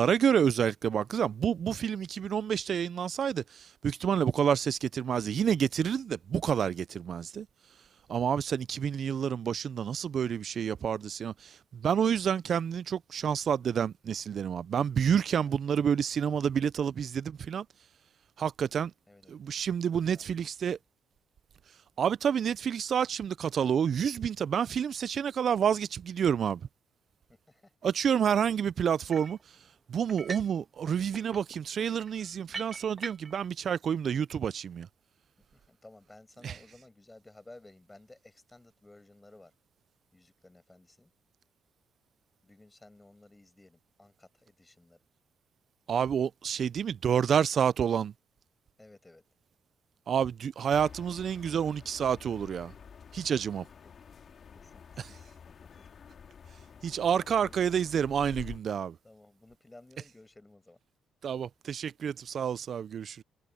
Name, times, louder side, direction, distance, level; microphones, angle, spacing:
voice 1, 0.0-7.5 8.1-11.6 11.8-17.6 18.4-18.9 19.3-20.8 22.0-26.6 27.8-29.4 29.9-34.9 36.4-36.6 45.9-48.1 50.1-52.7 53.1-53.6 56.8-58.9 61.2-63.2, right 8 dB, 55° right, 0.3 m, -29 dB
voice 2, 19.1-19.4 20.0-20.5 27.3-27.7 28.2-28.4 35.5-39.5 40.1-41.1 42.4-45.0 48.8-49.2 53.2-53.3 53.8-53.9 54.5-55.8 57.1-57.7 59.0-60.8, left 2 dB, 15° left, 6.5 m, -56 dB
sound 1, 29.1-29.4 30.1-30.6 30.9-33.5, right 4 dB, 30° right, 1.3 m, -43 dB
sound 2, 50.7-58.6, left 6 dB, 50° left, 2.5 m, -49 dB
cardioid pair, 90°, 0 cm